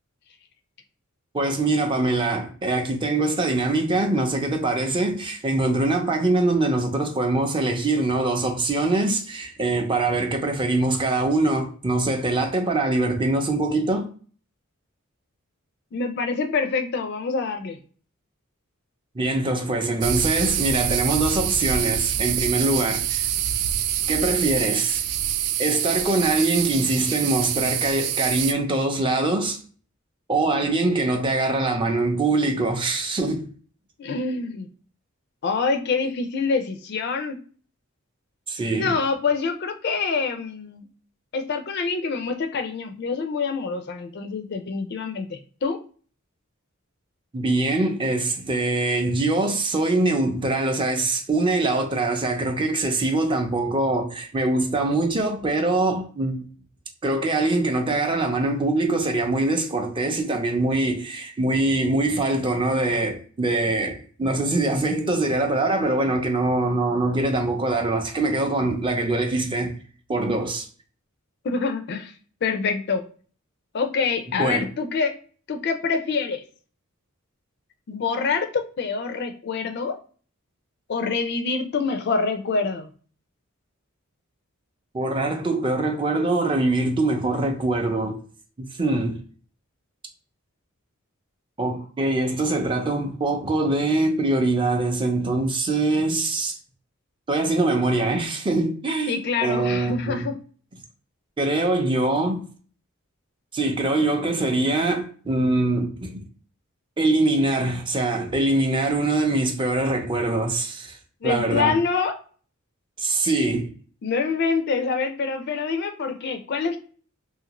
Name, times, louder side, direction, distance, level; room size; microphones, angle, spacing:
voice 1, 1.3-14.1 19.1-23.3 24.1-25.0 25.6-29.6 30.3-33.4 38.5-39.0 47.3-56.5 57.0-69.8 70.1-70.7 74.3-74.7 84.9-88.2 88.6-89.2 91.6-96.6 97.3-100.2 101.4-102.4 103.5-106.2 107.0-111.0 111.2-111.8 113.0-113.7, right 2 dB, 25° right, 0.5 m, -23 dB
voice 2, 15.9-17.8 34.0-34.7 35.4-37.4 38.8-40.8 41.3-45.8 71.4-72.1 72.4-73.1 73.7-75.1 75.5-76.4 77.9-80.0 80.9-82.9 99.1-100.4 111.2-112.1 114.0-116.8, left 4 dB, 50° left, 0.4 m, -26 dB
sound 1, 20.0-28.5, right 10 dB, 85° right, 0.3 m, -25 dB
2.7 x 2.4 x 2.9 m
head